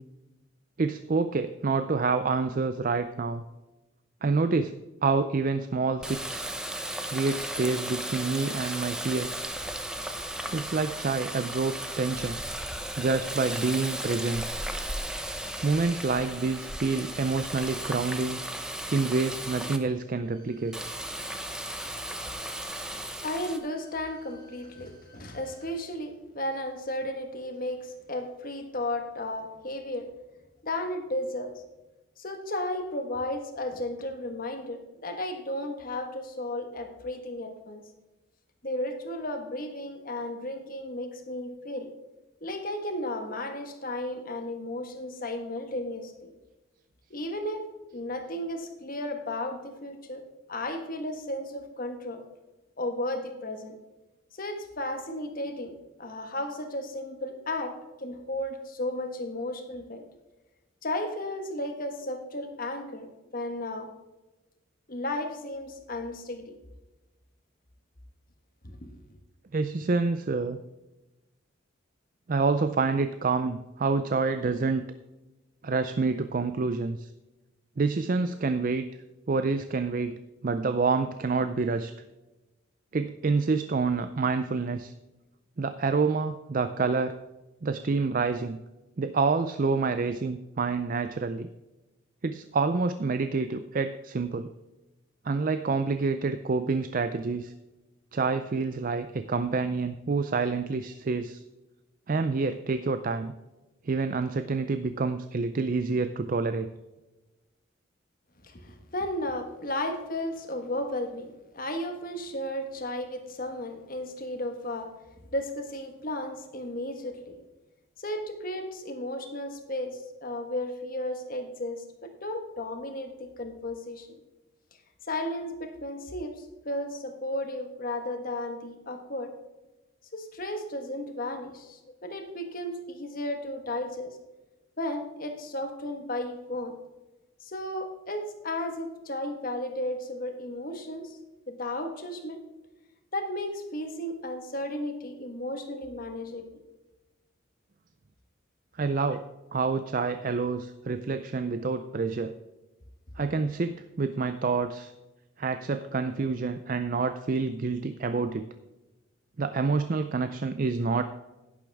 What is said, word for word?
It's okay not to have answers right now. I notice how even small sips create space between me and my fear. It's like chai absorbs tension just by being present. Moments like these feel emotionally grounding in ways nothing else can replicate. I understand completely, especially when uncertainty makes every thought uh, heavier than it deserves. So, chai provides a gentle reminder that I don't have to solve everything at once. The ritual of breathing and drinking makes me feel like I can now manage time and emotions simultaneously. Even if nothing is clear about the future, I feel a sense of control over the present. So it's fascinating uh, how such a simple act can hold so much emotional weight. Chai feels like a subtle anchor when uh, life seems unsteady. Decisions, uh, I also find it calming how joy doesn't rush me to conclusions. Decisions can wait, worries can wait, but the warmth cannot be rushed. It insists on mindfulness. The aroma, the color, the steam rising, they all slow my racing mind naturally. It's almost meditative yet simple. Unlike complicated coping strategies, chai feels like a companion who silently says, I am here, take your time. Even uncertainty becomes a little easier to tolerate. When uh, life feels overwhelming, I often share chai with someone instead of uh, discussing plans immediately. So it creates emotional space uh, where fears exist but don't dominate the conversation. Silence between sips feels supportive rather than the awkward. So stress doesn't vanish, but it becomes easier to digest when it's softened by warmth. So it's as if chai validates our emotions without judgment that makes facing uncertainty emotionally manageable. I love how chai allows reflection without pressure. I can sit with my thoughts, accept confusion, and not feel guilty about it. The emotional connection is not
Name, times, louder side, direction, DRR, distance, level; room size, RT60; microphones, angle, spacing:
voice 1, 0.8-3.4 4.2-4.7 5.0-6.4 7.1-9.5 10.5-12.4 13.0-14.4 15.6-18.4 18.9-20.8 69.5-70.6 72.3-74.9 75.6-77.1 77.8-78.9 79.3-81.9 82.9-84.9 85.6-87.2 87.6-88.6 89.0-91.5 92.2-94.5 95.2-97.5 98.1-101.4 102.1-103.3 103.8-106.7 148.7-149.2 149.5-152.3 153.2-154.9 155.4-158.5 159.4-161.0, right 4 dB, 40° right, 10 dB, 0.4 m, -27 dB
Water tap faucet, 6.0-19.8 20.7-23.6, right 1 dB, 5° right, 0.7 m, -35 dB
Bowed string instrument, 20.1-25.8 26.1-26.2, equal, 20° right, 3.2 m, -58 dB
voice 2, 23.2-30.1 30.6-31.5 32.2-37.8 38.6-41.9 42.4-46.3 47.1-47.6 47.9-50.2 50.5-52.2 52.8-53.7 54.3-57.7 58.0-60.0 60.8-63.1 63.3-63.9 64.9-66.5 68.6-68.9 108.4-114.9 115.3-117.4 118.0-123.1 123.4-124.1 125.1-129.3 130.1-134.2 134.8-136.7 137.4-141.2 141.5-142.4 143.1-146.4, left 1 dB, 45° left, 5 dB, 1.5 m, -34 dB
11.0 x 10.5 x 3.5 m, 1.1 s
head